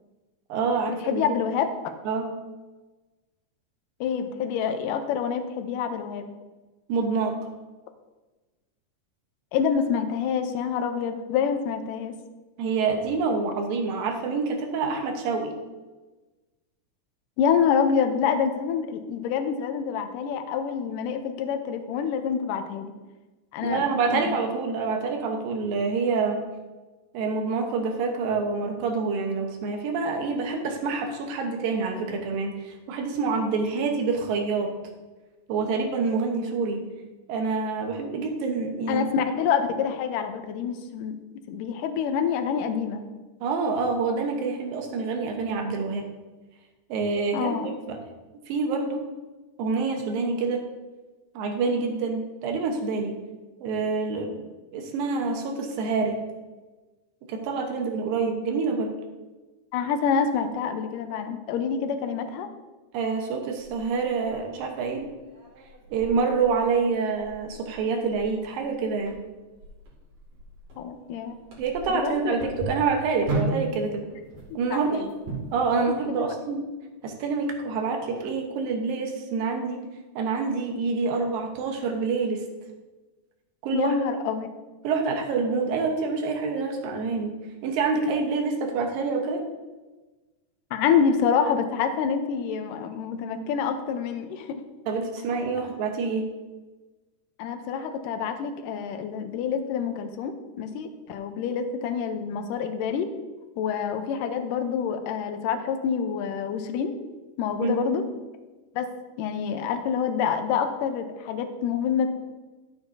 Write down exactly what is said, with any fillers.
اه بتحبي عبد عارفاه. الوهاب؟ اه. ايه بتحبي ايه اكتر اغنيه بتحبيها عبد الوهاب؟ مضناك. ايه ده ما سمعتهاش، يا نهار ابيض ازاي ما سمعتهاش. هي قديمة وعظيمة. عارفة مين كاتبها؟ أحمد شوقي. يا نهار ابيض، لا ده انت لازم، بجد انت لازم تبعتها لي اول ما نقفل كده التليفون، لازم تبعتها لي. لا، انا هبعتها لك على طول، هبعتها لك على طول. هي مضناك وجفاك ومركضه. يعني لو تسمعيها في بقى ايه، بحب اسمعها بصوت حد تاني على فكرة كمان. واحد اسمه عبد الهادي بالخياط. هو تقريبا مغني سوري. انا بحب جدا انا يعني. سمعت له قبل كده حاجه على فكره، دي مش بيحب يغني اغاني قديمه. اه اه، هو دايما كان يحب اصلا يغني اغاني عبد الوهاب. آه كان اه تحفة. في برضو اغنية سوداني كده عجباني جدا، تقريبا سوداني. آه اسمها صوت السهاري. كانت طالعة ترند من قريب، جميلة برضو. انا حاسه ان انا سمعتها قبل كده فعلا، قولي لي كده كلماتها. آه صوت السهارة، مش عارفة ايه. آه مروا عليا صبحيات العيد، حاجة كده يعني. اه يا هي كانت طالعة ترند خلاص. على تيك توك. انا هبعتها لك، هبعتها لك كده كده. انا النهاردة، بعتيلي. اه انا انت النهاردة كده. اصلا هستلمك وهبعت لك ايه كل البلاي ليست اللي عندي. انا عندي يجي اربعتاشر بلاي ليست. كل يا واحدة، نهار ابيض. كل واحدة على حسب المود. ايوه، انت مش اي حاجة غير اسمع اغاني. انت عندك اي بلاي ليست هتبعتها لي او كده؟ عندي بصراحه، بس حاسه ان انت متمكنه اكتر مني. طب انت بتسمعي ايه وهتبعتي لي ايه؟ انا بصراحه كنت هبعتلك آه، البلاي ليست لام كلثوم ماشي، آه، وبلاي ليست تانية لمسار اجباري، و- وفي حاجات برضو آه، لسعاد حسني و- وشيرين موجوده مم. برضو. بس يعني عارفه اللي هو ده ده اكتر حاجات مهمه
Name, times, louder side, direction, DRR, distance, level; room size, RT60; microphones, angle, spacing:
voice 1, 0.5-1.2 2.1-2.3 6.9-7.3 12.6-15.5 23.6-26.4 27.1-34.7 35.5-36.8 37.3-39.0 43.4-46.1 46.9-48.0 48.5-49.0 49.6-50.7 51.3-53.1 53.6-54.4 54.7-56.2 57.3-58.9 62.9-65.1 65.9-69.1 71.6-74.1 74.5-75.0 75.5-76.6 77.0-79.8 80.2-82.4 83.6-84.0 84.8-87.3 87.6-89.4 94.9-96.3 107.6-107.8, right 4 dB, 85° right, 3 dB, 2.9 m, -27 dB
voice 2, 1.1-1.7 4.0-6.3 9.5-12.1 17.4-22.9 23.5-24.3 38.9-41.2 41.5-43.0 47.3-47.7 59.7-62.5 70.8-71.4 71.9-72.4 73.2-73.3 74.7-75.1 75.9-76.3 83.7-84.5 90.7-94.6 97.4-103.1 103.6-106.9 107.4-108.0 108.8-108.9 109.2-112.1, left 7 dB, 80° left, 7 dB, 2.3 m, -27 dB
sound 1, 63.6-75.7, right 2 dB, 60° right, 3.8 m, -37 dB
11.5 x 8.8 x 2.7 m, 1.2 s
omnidirectional pair, 3.9 m